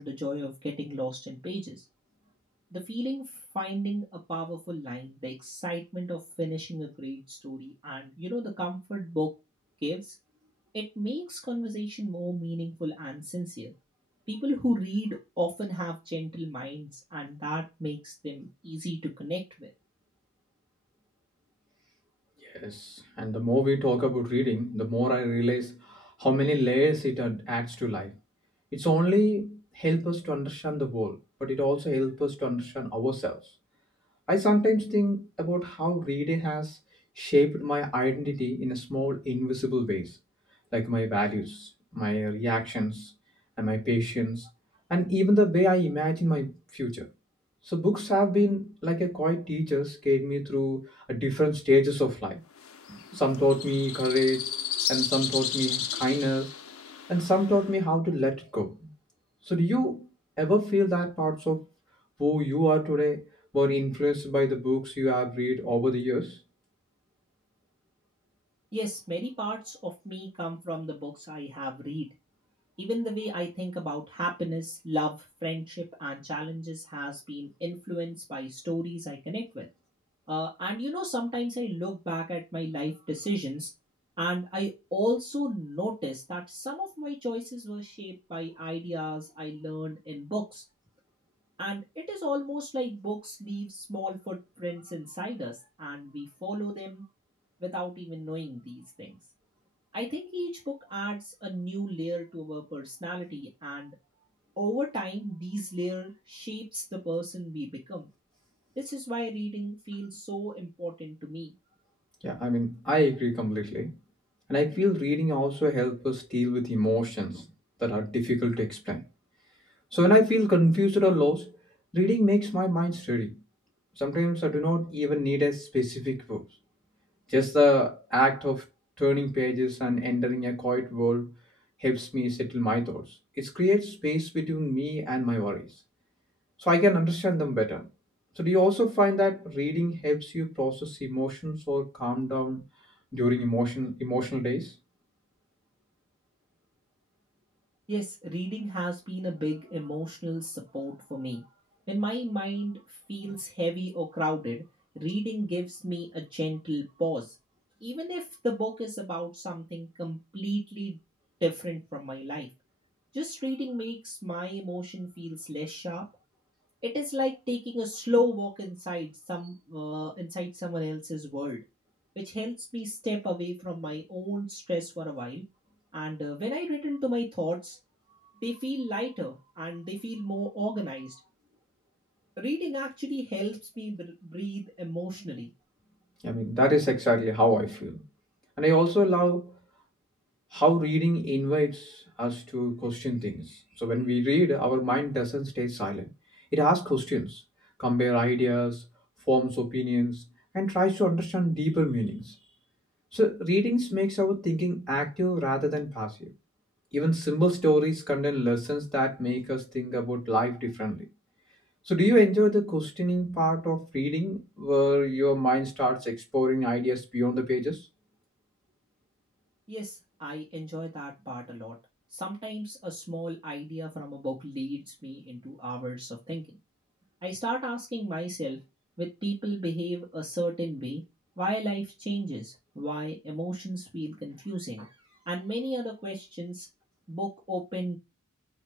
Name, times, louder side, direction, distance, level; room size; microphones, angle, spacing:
voice 1, 0.0-1.8 2.7-9.3 9.8-10.1 10.7-13.7 14.3-19.7 52.9-53.0 68.7-72.1 72.8-79.7 80.3-83.7 84.2-90.6 91.6-97.1 97.6-99.2 99.9-103.9 104.6-108.1 108.8-111.5 147.9-151.5 151.9-154.6 154.9-157.3 157.8-161.0 161.4-162.5 163.1-166.0 166.8-171.6 172.2-175.4 175.9-177.8 178.4-181.2 182.4-185.5 219.7-221.7 222.1-226.5 227.2-228.6 229.0-231.0 231.4-236.7 237.1-238.0, equal, 20° right, 0.9 m, -34 dB
voice 2, 22.4-28.1 28.7-33.4 34.3-36.8 37.2-40.1 40.7-43.1 43.6-44.5 44.9-47.1 47.6-52.4 53.1-54.5 54.9-56.5 57.1-58.9 59.4-60.0 60.4-61.6 62.2-63.2 63.5-66.4 112.2-113.9 114.5-117.4 117.8-119.0 119.9-121.5 121.9-123.4 124.0-126.4 127.3-128.6 129.0-131.3 131.8-133.0 133.4-135.7 136.6-137.9 138.4-142.6 143.1-144.7 186.2-188.0 188.6-189.5 190.5-196.1 196.5-197.4 197.8-198.8 199.3-200.2 200.5-202.3 203.1-206.3 206.9-211.0 211.8-217.8, equal, 5° left, 1.6 m, -26 dB
sound 1, 52.6-57.7, left 9 dB, 70° left, 0.5 m, -33 dB
4.0 x 2.1 x 4.5 m
head